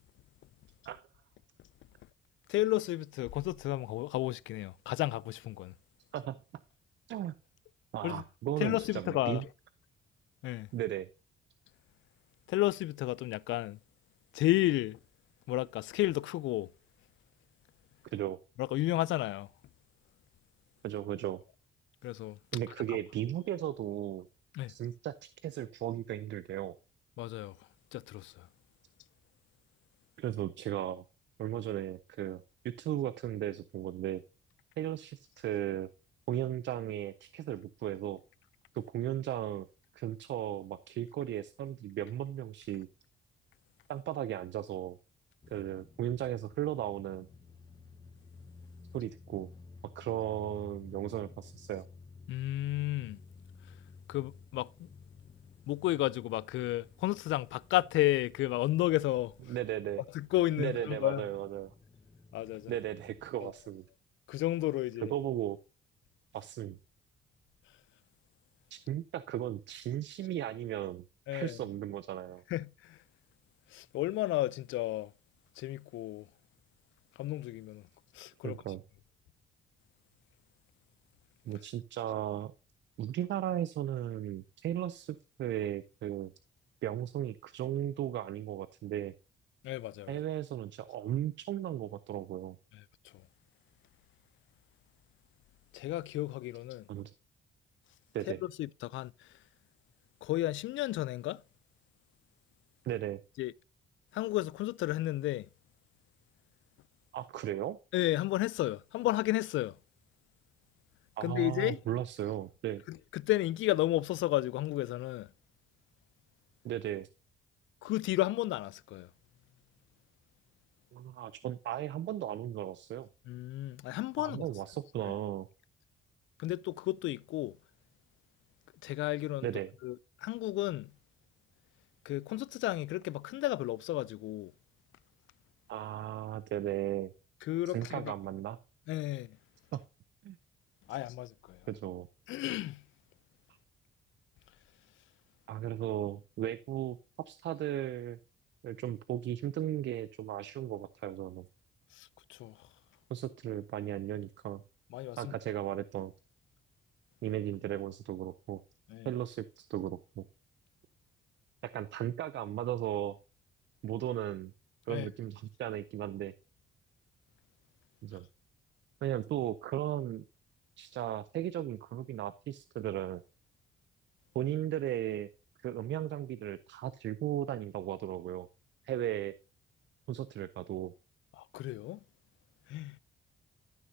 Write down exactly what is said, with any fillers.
테일러 스위프트 콘서트 한번 가보, 가보고 싶긴 해요. 가장 가고 싶은 건. 아, 테일러 스위프트가 미... 네. 네네. 테일러 스위프트가 좀 약간 제일 뭐랄까 스케일도 크고 그죠. 뭐랄까 유명하잖아요. 그죠 그죠. 그래서 근데 그게 미국에서도 네. 진짜 티켓을 구하기가 힘들대요. 맞아요. 진짜 들었어요. 그래서 제가 얼마 전에 그 유튜브 같은 데서 본 건데 테일러 스위프트 공연장에 티켓을 못 구해서 그 공연장 근처 막 길거리에 사람들이 몇만 명씩 땅바닥에 앉아서 그 공연장에서 흘러나오는 소리 듣고 막 그런 영상을 봤었어요. 음, 그 막 못 구해가지고 막 그 콘서트장 바깥에 그 막 언덕에서 네네네 막 듣고 있는 네네네 그런 맞아요 맞아요 맞아 맞아. 네네네 그거 맞습니다. 그 정도로 이제 그거 보고 맞습니다. 진짜 그건 진심이 아니면 할 수 예. 없는 거잖아요. 얼마나 진짜 재밌고 감동적이면 그럴까 그러니까 싶어요. 뭐 진짜 우리나라에서는 테일러 스위프트의 그 명성이 그 정도가 아닌 것 같은데 네 맞아요. 해외에서는 진짜 엄청난 것 같더라고요. 네 그쵸. 제가 기억하기로는 아무튼 네네 테일러 스위프트가 한 거의 한 십 년 전인가 네네 이제 한국에서 콘서트를 했는데 아 그래요? 네, 한 번 했어요. 한 번 하긴 했어요. 근데 아 이제 몰랐어요. 네 그, 그때는 인기가 너무 없었어 가지고 한국에서는 네네 그 뒤로 한 번도 안 왔을 거예요. 아 전 아예 한 번도 안 온 줄 알았어요. 음, 아니, 한 아, 번은 한 번 왔어요. 네. 왔었구나. 근데 또 그것도 있고 그 제가 알기로는 또 네네 그 한국은 그 콘서트장이 그렇게 막 큰 데가 별로 없어가지고 아 네네 그렇게 등차가 막 안 맞나? 네, 아예 안 맞을 거예요. 그죠. 아, 그래서 외국 팝스타들을 좀 보기 힘든 게 좀 아쉬운 것 같아요, 저는. 그쵸. 콘서트를 많이 안 여니까. 많이 아까 왔으면 제가 말했던 이매진 드래곤스도 그렇고, 네, 테일러 스위프트도 그렇고, 약간 단가가 안 맞아서 못 오는 그런 네, 느낌도 없지 않아 있긴 한데, 그죠. 왜냐면 또 그런 진짜 세계적인 그룹이나 아티스트들은 본인들의 그 음향 장비들을 다 들고 다닌다고 하더라고요. 해외 콘서트를 가도. 아 그래요?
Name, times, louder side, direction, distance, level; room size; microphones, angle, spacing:
voice 1, 2.5-5.7 8.0-8.2 8.6-9.5 10.4-10.7 12.5-13.8 14.3-15.0 15.5-16.7 18.6-19.5 22.0-22.4 24.5-24.7 27.2-27.6 27.9-28.5 52.3-53.2 54.1-54.7 55.7-59.3 60.1-61.2 62.3-62.7 63.4-63.5 64.3-65.1 71.3-71.6 72.5-73.0 73.7-75.1 75.6-76.3 77.2-77.8 78.1-78.6 89.6-90.2 95.7-96.9 98.4-99.3 100.2-101.4 103.4-103.5 104.1-105.5 107.9-109.8 111.2-111.8 112.9-115.3 117.8-119.1 123.3-124.5 126.4-127.5 128.8-129.5 129.8-130.9 132.0-134.5 137.5-138.1 138.9-139.4 140.9-141.6 142.3-142.8 151.9-152.7 154.9-155.3 158.9-159.1 164.9-165.1 181.4-182.0 182.7-183.0, left 16 dB, 75° left, 0.4 m, -32 dB
voice 2, 7.9-9.4 10.7-11.1 18.1-18.4 20.8-21.4 22.5-24.3 24.7-26.7 30.2-31.0 31.4-34.2 34.8-35.9 36.3-38.2 38.7-39.7 39.9-42.9 43.9-45.0 45.5-47.3 48.9-49.5 50.0-51.8 59.5-60.0 60.6-61.7 62.7-63.8 65.1-65.6 66.3-66.8 68.7-71.0 71.3-72.4 78.4-78.8 81.5-82.5 83.0-86.3 86.8-89.1 90.1-92.6 96.9-97.1 98.1-98.4 102.8-103.2 107.1-107.8 111.2-112.8 116.6-117.1 120.9-123.1 124.2-125.5 129.4-129.7 135.7-137.1 137.7-138.6 139.7-139.8 140.2-140.4 141.7-142.1 145.5-148.2 148.6-151.5 153.1-154.6 155.2-156.1 157.2-158.6 159.0-160.3 161.6-163.2 163.8-164.5 164.9-166.3 168.0-168.3 169.0-170.2 170.8-173.2 174.3-175.3 175.6-178.5 178.8-179.3 180.1-180.9, right 12 dB, 65° right, 0.5 m, -36 dB
sound 1, 45.4-63.3, left 4 dB, 20° left, 0.7 m, -55 dB
12.5 x 6.4 x 2.7 m
cardioid pair, 90°, 20 cm